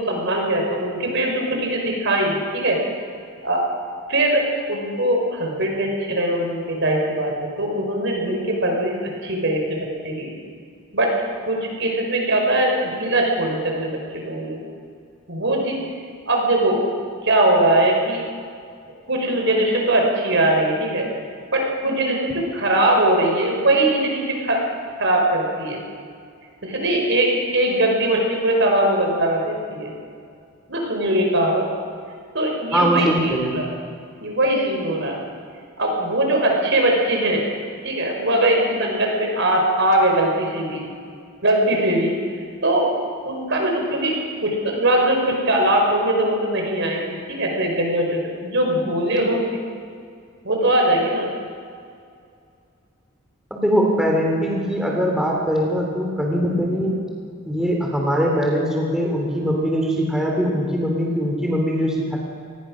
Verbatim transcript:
संभ्रांत कहते हैं, उनके पेरेंट्स उनको चीजें सिखाई, ठीक है। आ, फिर उनको हस्बैंड भी अच्छे रहे उनके जाहिर सी बात है, तो उन्होंने बिल की परवरिश अच्छी करी अपने बच्चे की। बट कुछ केसेस में क्या होता है, गीला छोड़ देते अपने बच्चे को, वो चीज। अब देखो क्या हो रहा है कि कुछ जनरेशन तो अच्छी आ रही है, ठीक है, बट कुछ जनरेशन जो खराब हो रही है वही चीजें खराब करती है। जैसे नहीं, एक एक गंदी मछली पूरे तालाब में गंदा कर देती है ना, सुनी हुई कहावत। तो ये वही चीज ये वही चीज हो रहा है। अब वो जो अच्छे बच्चे हैं, ठीक है, वो अगर इस संकट में आ आ गए गलती से भी गलती से भी तो उनका भी क्योंकि कुछ कुछ चालाक होंगे तो वो नहीं आएंगे, ठीक है। ऐसे जो भोले होंगे वो तो आ जाएंगे ना। अब देखो पेरेंटिंग की अगर बात करें ना, तो कहीं ना कहीं ये हमारे पेरेंट्स जो थे उनकी मम्मी ने जो सिखाया, फिर उनकी मम्मी की उनकी मम्मी ने जो सिखाया,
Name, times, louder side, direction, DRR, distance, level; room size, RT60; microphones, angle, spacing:
voice 1, 0.0-2.8 3.4-3.6 4.1-10.3 10.9-11.1 11.5-14.6 15.3-15.8 16.2-16.8 17.2-18.2 19.1-21.1 21.5-24.6 25.0-25.8 26.6-29.9 30.7-31.6 32.3-33.7 34.2-35.2 35.8-37.4 37.8-40.8 41.4-43.0 43.2-49.6 50.4-51.3, right 1 dB, 60° right, 1 dB, 5.2 m, -21 dB
voice 2, 32.7-33.6 53.5-56.9 57.4-62.2, equal, 5° right, -2 dB, 3.3 m, -21 dB
26.0 x 19.5 x 6.4 m, 2.3 s
head